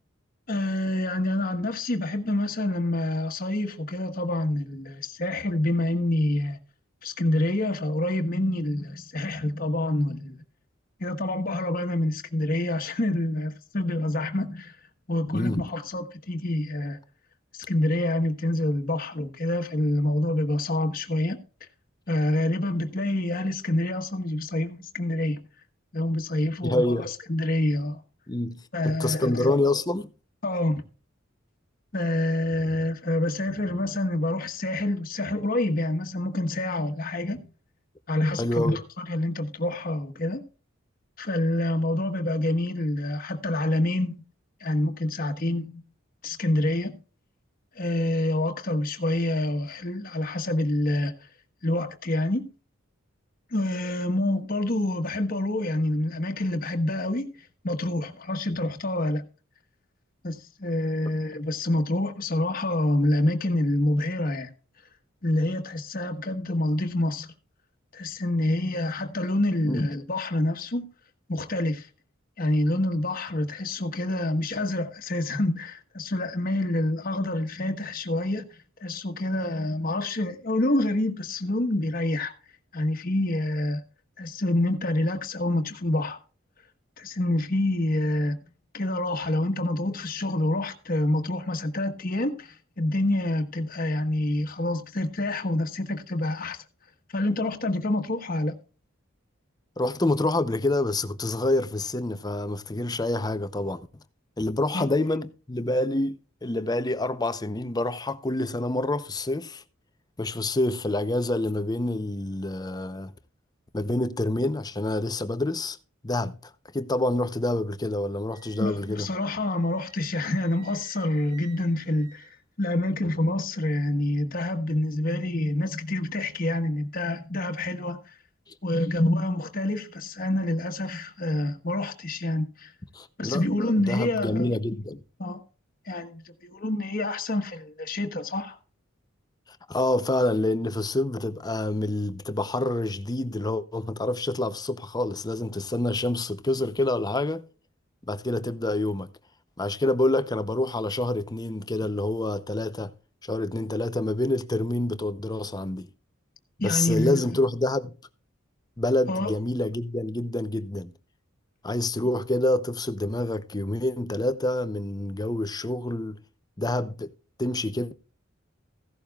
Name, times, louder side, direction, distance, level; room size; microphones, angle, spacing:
voice 1, 0.5-6.6 7.0-10.4 11.0-14.8 15.1-17.0 17.5-21.4 22.1-25.4 25.9-28.0 28.7-29.6 30.4-30.8 31.9-37.4 38.1-40.4 41.2-44.2 44.6-45.8 46.2-47.0 47.7-51.1 51.6-52.4 53.5-57.2 57.6-59.2 60.2-64.5 65.2-67.3 67.9-70.8 71.3-71.9 72.4-78.5 78.8-82.3 82.7-83.8 84.2-86.2 87.0-88.4 88.7-96.6 97.1-98.5 104.7-104.9 118.6-122.3 122.6-128.2 128.6-132.7 133.2-134.6 135.2-135.4 135.8-138.6 156.6-157.2 159.1-159.3, left 1 dB, 45° left, 1.4 m, -27 dB
voice 2, 26.6-27.1 28.3-30.1 38.4-38.8 69.6-69.8 99.8-103.9 104.4-109.6 110.2-113.1 113.7-115.8 116.0-119.1 132.9-133.4 133.8-135.0 139.5-147.5 148.1-149.1 149.6-152.9 153.2-155.9 156.6-157.9 158.8-160.9 161.6-166.2 166.6-167.1 167.4-167.9, left 2 dB, 20° left, 0.7 m, -27 dB
Wind instrument woodwind instrument, 118.3-122.9, right 5 dB, 20° right, 6.6 m, -54 dB
15.5 x 11.5 x 2.4 m
head